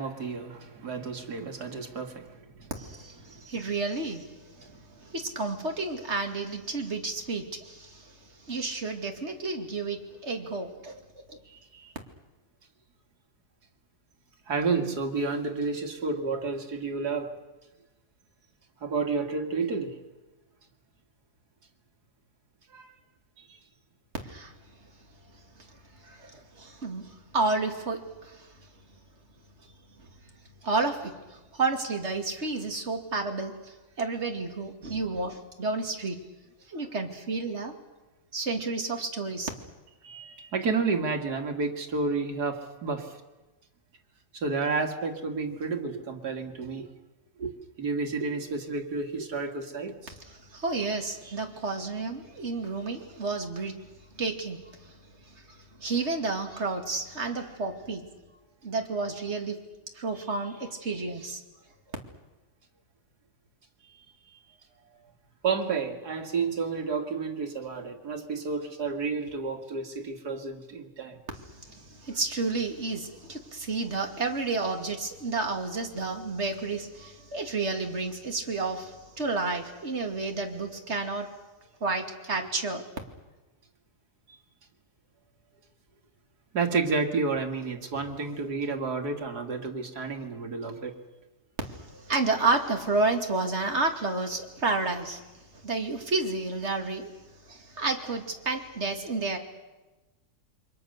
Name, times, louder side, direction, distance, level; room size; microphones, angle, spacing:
voice 1, 0.0-2.7 3.2-3.7 4.6-4.8 11.5-11.9 14.5-17.3 18.8-20.0 22.7-22.9 23.4-23.6 40.0-43.2 44.3-46.9 47.4-47.5 47.8-50.1 63.8-64.1 64.3-64.4 65.4-71.2 84.3-84.4 86.5-90.9, right 4 dB, 90° right, 2.7 m, -31 dB
voice 2, 3.5-4.3 5.1-7.5 7.8-7.9 8.5-10.9 11.3-11.4 24.3-24.5 26.6-28.0 30.6-31.1 31.6-33.5 34.0-36.2 36.7-37.7 38.3-39.5 50.5-53.7 54.2-54.6 55.8-58.0 58.6-59.6 60.0-61.4 72.0-81.3 81.8-82.8 92.1-95.2 95.6-97.1 97.8-99.4, right 3 dB, 45° right, 2.8 m, -30 dB
28.0 x 24.5 x 6.7 m
omnidirectional pair, 1.7 m